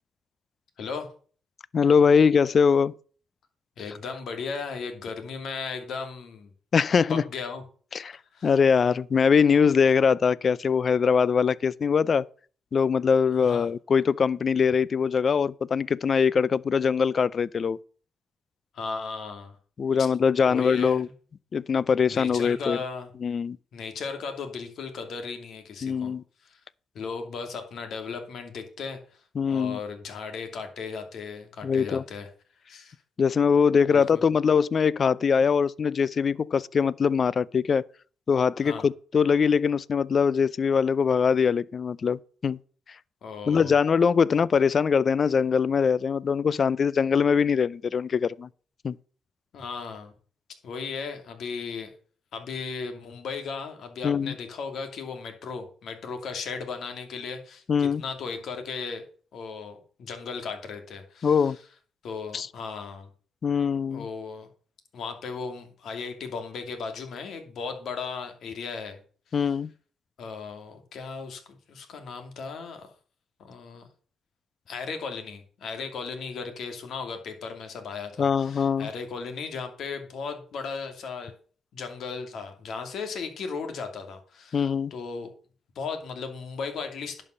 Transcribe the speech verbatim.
Hello. Hello भाई, कैसे हो? एकदम बढ़िया। ये गर्मी में एकदम पक गया हूँ। अरे यार, मैं भी न्यूज़ देख रहा था कैसे वो हैदराबाद वाला केस नहीं हुआ था। लोग मतलब हाँ, अ, कोई तो कंपनी ले रही थी वो जगह, और पता नहीं कितना एकड़ का पूरा जंगल काट रहे थे लोग। हाँ। पूरा मतलब वही जानवर है। लोग इतना परेशान हो नेचर गए का थे। हम्म। नेचर का तो बिल्कुल कदर ही नहीं है किसी को। हम्म। लोग बस अपना डेवलपमेंट देखते हैं हम्म। और झाड़े काटे जाते हैं वही काटे तो। जाते हैं। जैसे मैं वो देख रहा था बिल्कुल। तो मतलब उसमें एक हाथी आया और उसने जेसीबी को कस के मतलब मारा, ठीक है। तो हाथी के खुद हाँ। तो लगी, लेकिन उसने मतलब जेसीबी वाले को भगा दिया, लेकिन मतलब हम्म। ओ। मतलब जानवर लोगों को इतना परेशान करते हैं ना, जंगल में रह रहे हैं, मतलब उनको शांति से जंगल में भी नहीं रहने दे रहे उनके घर में। हम्म। हाँ, वही है। अभी अभी मुंबई का अभी आपने हम्म। देखा होगा कि वो मेट्रो मेट्रो का शेड बनाने के लिए हम्म। कितना तो एकड़ के वो जंगल काट रहे थे। ओ। तो हाँ, हम्म। वो वहाँ पे वो आईआईटी बॉम्बे के बाजू में एक बहुत बड़ा एरिया है। हम्म। अ, क्या उसको उसका नाम था? Array colony. एरे कॉलोनी करके सुना होगा, पेपर में सब आया था। हाँ हाँ। एरे कॉलोनी जहाँ पे बहुत बड़ा सा जंगल था, जहाँ से से एक ही रोड जाता था। हम्म। तो बहुत मतलब मुंबई को एटलीस्ट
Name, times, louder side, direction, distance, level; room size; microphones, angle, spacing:
voice 1, 0.8-1.1 3.8-6.5 7.1-7.6 8.1-8.6 13.3-13.7 18.7-19.6 20.0-20.1 20.5-21.0 22.1-23.1 23.7-26.1 26.4-26.6 26.9-29.0 29.5-32.3 32.6-32.9 33.9-34.2 38.6-38.9 43.2-43.7 49.5-50.1 50.6-51.9 52.3-59.0 59.3-61.5 62.0-63.1 63.9-64.5 64.9-69.0 69.4-69.5 70.2-71.4 71.7-72.9 73.4-73.9 74.7-81.3 81.7-85.3 85.8-87.2, left 5 dB, 70° left, 2.5 m, -36 dB
voice 2, 1.7-2.9 6.7-7.2 7.9-8.2 8.4-12.2 12.7-17.8 19.8-21.1 21.5-22.8 23.2-23.6 25.8-26.2 29.4-29.8 31.6-32.0 33.2-37.8 38.3-42.6 43.5-48.5 48.8-49.0 54.0-54.3 57.7-58.0 61.2-61.6 62.3-62.5 63.4-64.1 69.3-69.7 78.2-78.9 84.5-84.9, left 6 dB, 50° left, 0.4 m, -22 dB
11.0 x 5.5 x 6.5 m
cardioid pair, 80°, 0 cm